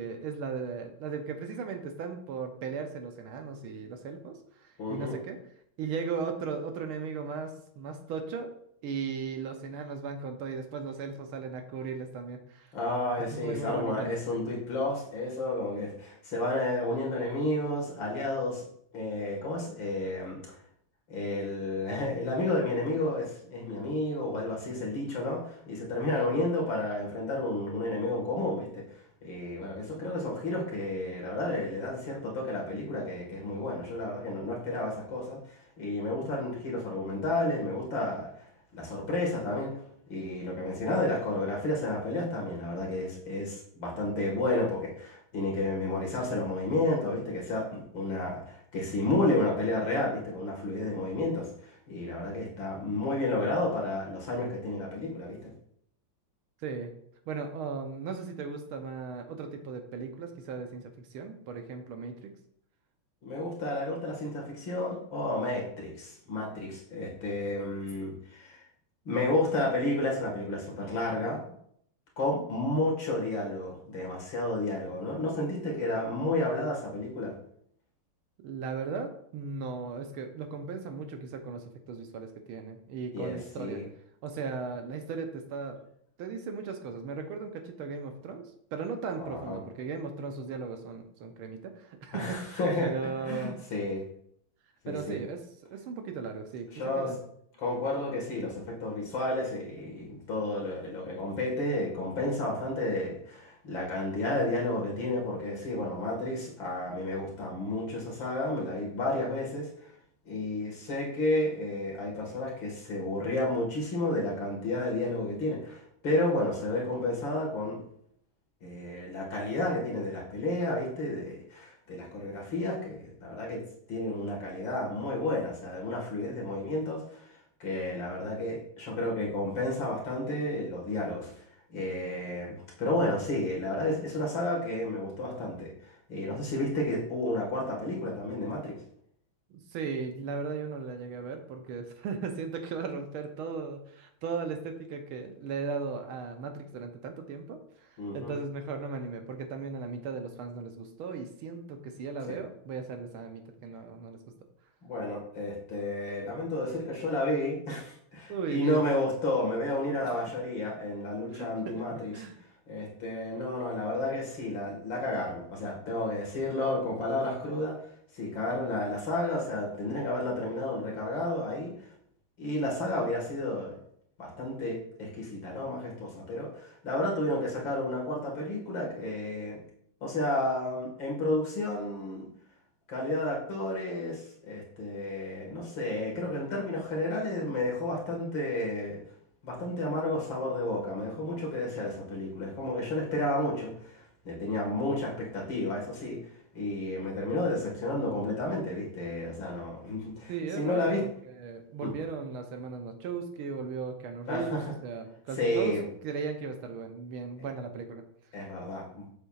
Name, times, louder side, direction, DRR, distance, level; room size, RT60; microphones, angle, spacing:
voice 1, 0.0-5.4 5.8-8.5 8.8-12.7 13.2-14.1 26.2-26.3 56.6-56.9 57.3-62.3 74.9-75.0 75.7-75.9 78.4-83.8 84.2-85.8 86.2-88.4 88.7-93.6 94.9-95.4 95.7-96.7 97.0-97.2 139.5-154.2 158.3-158.8 161.3-162.4 200.3-205.8 206.0-208.0, right 5 dB, 75° right, 5 dB, 1.6 m, -37 dB
voice 2, 4.8-5.2 12.7-18.6 18.9-20.4 21.1-28.8 29.2-38.3 38.7-39.8 40.1-55.5 63.2-68.6 69.1-71.4 72.2-77.3 83.1-83.9 89.2-89.6 92.1-92.9 93.2-94.1 94.8-95.2 96.7-97.1 97.6-109.7 110.3-117.8 118.6-123.6 123.9-127.3 127.6-131.3 131.7-135.7 136.1-138.8 148.0-148.3 152.3-152.4 154.8-162.1 162.7-167.8 168.1-171.7 172.4-173.8 174.2-179.6 180.0-182.3 182.9-189.0 189.4-196.2 196.5-201.0 201.8-201.9 204.3-204.6 205.4-205.9 208.3-209.1, left 2 dB, 60° left, -2 dB, 2.5 m, -31 dB
7.0 x 7.0 x 2.4 m, 0.67 s
omnidirectional pair, 2.4 m